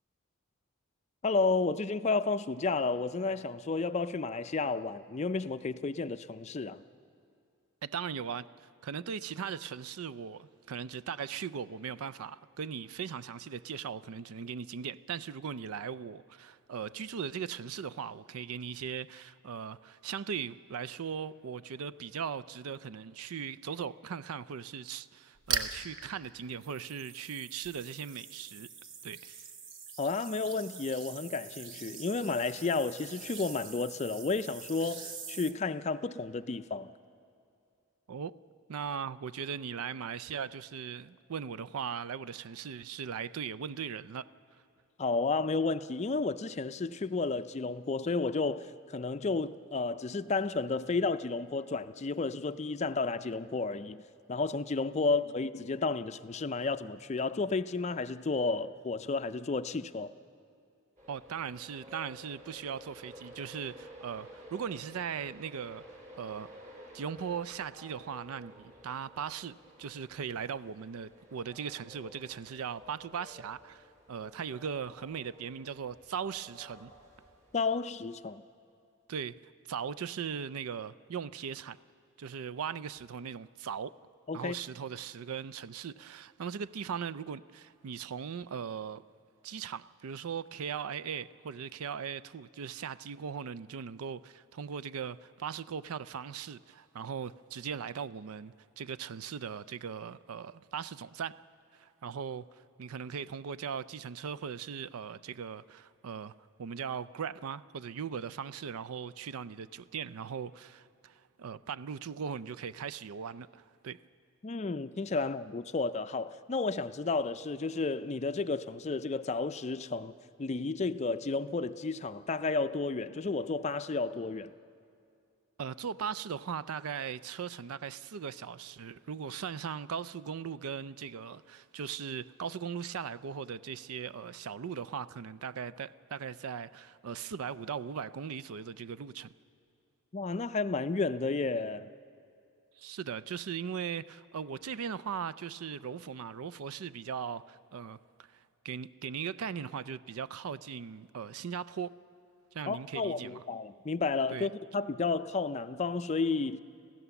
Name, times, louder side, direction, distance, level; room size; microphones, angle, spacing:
voice 1, 1.2-6.8 30.0-36.9 45.0-54.0 54.3-60.1 77.5-78.4 84.3-84.6 114.4-120.1 120.4-124.5 140.1-141.9 152.7-156.6, left 3 dB, 30° left, 0.4 m, -32 dB
voice 2, 7.8-28.7 29.0-29.5 38.1-38.3 38.7-44.3 61.1-65.8 66.2-66.5 66.9-76.9 79.1-79.4 79.7-81.8 82.2-83.9 84.3-89.0 89.4-101.4 101.7-106.3 106.6-114.0 125.6-139.3 142.8-151.9 152.5-153.4 154.3-154.5, right 7 dB, 85° right, 0.4 m, -39 dB
sound 1, 25.4-25.9 26.5-35.5, right 5 dB, 60° right, 1.0 m, -42 dB
Train, 61.0-77.6, equal, 35° right, 3.3 m, -53 dB
27.0 x 15.5 x 7.0 m
head